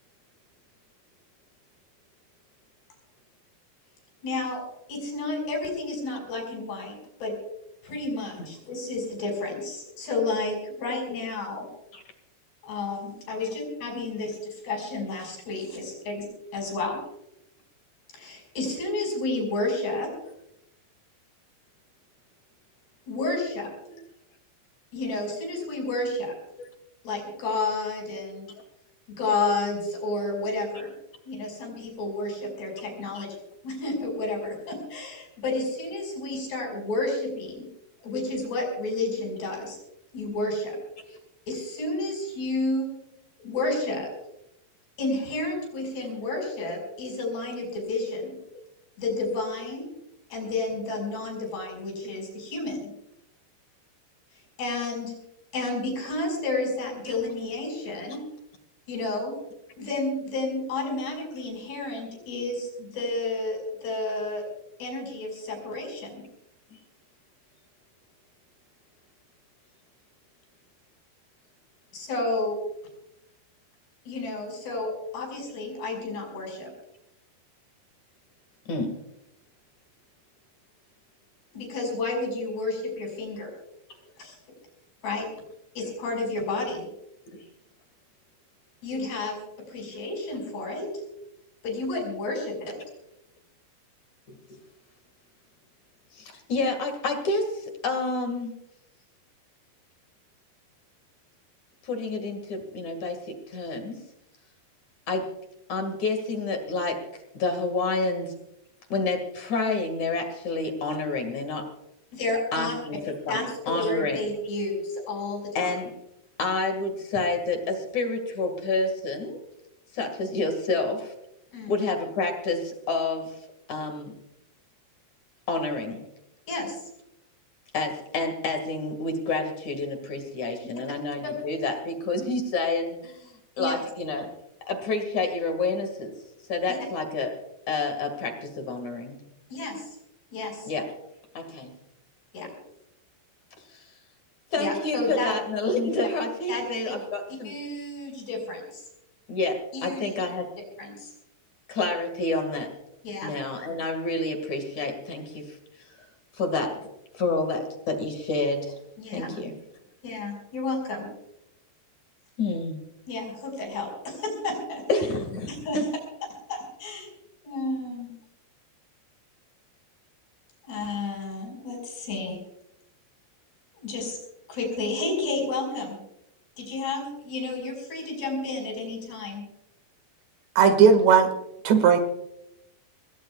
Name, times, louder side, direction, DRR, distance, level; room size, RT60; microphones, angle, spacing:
voice 1, 4.2-4.6 4.9-7.3 7.8-11.7 12.6-16.3 16.5-17.0 18.1-20.1 23.1-23.7 24.9-26.3 27.0-28.5 29.2-30.9 31.3-33.4 33.6-37.7 38.0-39.8 40.1-40.8 41.5-42.9 43.4-44.1 45.0-48.4 49.0-49.8 50.3-52.9 54.6-55.1 55.5-58.2 58.9-59.4 59.8-64.4 64.8-66.2 71.9-72.6 74.1-76.7 81.5-83.5 84.2-84.4 85.0-85.3 85.8-86.9 88.8-89.4 89.7-90.9 91.6-92.8 112.1-112.7 113.3-115.7 121.5-121.8 126.5-126.8 132.2-132.3 133.6-133.8 136.7-136.8 139.5-140.0 140.3-140.7 142.3-142.5 144.6-145.3 146.5-146.7 147.4-148.8 149.7-150.1 150.8-151.1 153.0-153.3 159.0-159.3 160.0-161.1 163.1-164.9 165.5-165.8 166.5-167.1 167.4-168.2 170.6-172.4 173.8-174.2 174.5-176.0 176.6-179.4, left 2 dB, 70° left, 1 dB, 7.7 m, -31 dB
voice 2, 96.1-98.5 101.8-104.0 105.1-105.3 105.7-107.1 107.3-108.4 108.9-111.7 112.5-113.4 113.7-114.2 115.5-115.9 116.4-119.4 119.9-121.1 121.7-124.1 125.5-126.0 127.7-134.3 134.7-136.1 136.5-137.4 137.7-139.2 140.7-140.9 141.3-141.7 143.7-143.8 144.5-147.5 149.3-150.5 151.7-152.7 153.2-155.6 156.3-156.9 157.1-158.8 159.1-159.6 162.4-162.9 164.9-165.9, left 3 dB, 50° left, 6 dB, 3.0 m, -29 dB
voice 3, 180.6-181.3 181.6-182.0, right 6 dB, 80° right, 7 dB, 4.1 m, -16 dB
26.0 x 20.0 x 2.4 m, 0.84 s
omnidirectional pair, 4.9 m